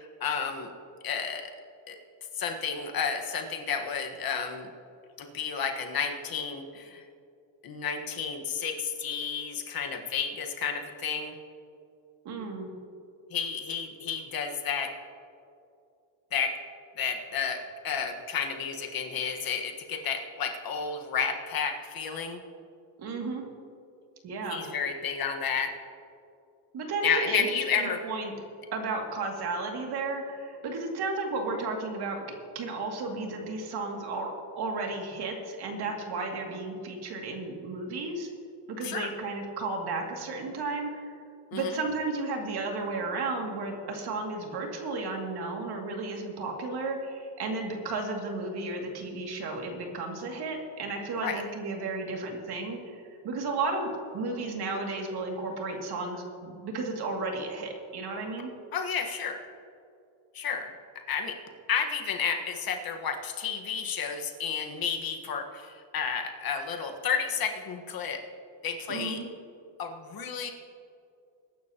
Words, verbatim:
um, uh, something uh, something that would um, be like a nineteen nineteen sixties kind of Vegas kind of a thing. He he he does that that that uh, uh, kind of music in his eh, to get that like old Rat Pack feeling. He's Yeah. very big on that. But then Now, again, have you to your ever point about causality there, because it sounds like what we're talking about c can also be that these songs are already hits, and that's why they're being featured in movies, because they Sure. kind of call back a certain time. But Mhm. sometimes you have the other way around where a song is virtually unknown or really isn't popular, and then because of the movie or the T V show, it becomes a hit, and I feel like Right. that can be a very different thing, because a lot of movies nowadays will incorporate songs because it's already a hit, you know what I mean? Oh, yeah, sure. Sure. I I mean, I've even a sat there, watched T V shows, and maybe for, uh, a little thirty-second clip, they play Mhm. a really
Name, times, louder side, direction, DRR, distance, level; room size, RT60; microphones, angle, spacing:
voice 1, 0.2-0.7 1.0-1.5 1.9-2.0 2.3-4.7 5.2-7.1 7.6-11.3 13.3-14.9 16.3-16.6 17.0-22.4 24.5-25.7 27.0-28.0 38.8-39.1 41.5-41.8 51.1-51.4 58.7-59.4 60.3-60.7 60.9-61.4 61.7-68.2 68.6-69.2 69.8-70.5, left 6 dB, 45° left, 3 dB, 1.6 m, -31 dB
voice 2, 12.2-12.7 23.0-23.4 24.2-24.6 26.7-28.3 28.7-32.2 32.5-38.3 38.7-41.1 41.5-58.5 68.9-69.3, right 3 dB, 55° right, 1 dB, 2.6 m, -33 dB
22.0 x 11.5 x 3.0 m, 2.5 s
cardioid pair, 135°, 47 cm